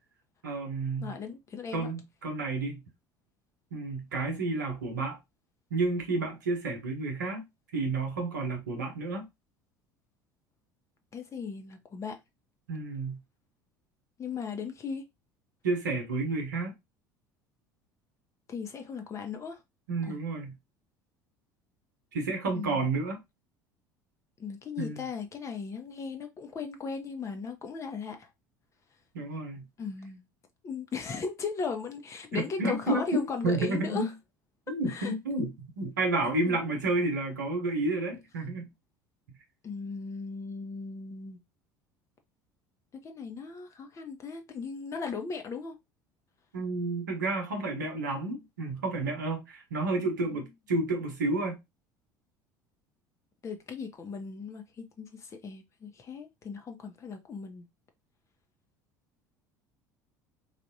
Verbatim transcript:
Ờm, Rồi đến đến lượt em ạ. câu câu này đi. Ừm, cái gì là của bạn, nhưng khi bạn chia sẻ với người khác thì nó không còn là của bạn nữa? Cái gì là của bạn Ừm, nhưng mà đến khi chia sẻ với người khác. thì sẽ không là của bạn nữa? Ừm, À, đúng rồi. Thì sẽ không còn ừm, nữa. ừm, cái gì Ừm, ta? Cái này nó nghe nó cũng quen quen nhưng mà nó cũng lạ lạ. đúng rồi. Ừm. Ừm, chết rồi, mình đến cái câu khó thì không còn gợi ý nữa. Ai bảo im lặng mà chơi thì là có gợi ý rồi đấy. Ừm, cái này nó khó khăn thế, tự nhiên nó là đố mẹo đúng không? Ừm, thực ra không phải mẹo lắm. Ừm, không phải mẹo đâu, nó hơi trừu tượng một trừu tượng một xíu thôi. Từ cái gì của mình mà khi chia sẻ với người khác thì nó không còn phải là của mình.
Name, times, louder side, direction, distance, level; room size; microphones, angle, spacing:
voice 1, 0.4-1.2 1.7-2.8 3.7-5.2 5.7-7.5 7.7-9.3 12.7-13.2 15.6-16.7 19.9-20.5 22.1-23.2 24.8-25.0 29.1-29.6 32.3-34.1 34.7-38.7 46.5-51.6, right 2 dB, 75° right, 0.9 m, -31 dB
voice 2, 1.0-1.9 11.1-12.2 14.2-15.0 18.5-19.6 20.1-20.2 22.5-22.8 24.4-28.3 29.8-30.2 30.6-34.1 34.9-35.1 36.5-36.6 39.6-41.4 43.0-45.7 50.3-50.4 53.4-57.6, left 5 dB, 30° left, 0.7 m, -37 dB
3.4 x 2.5 x 2.7 m
figure-of-eight pair, 65°, 10 cm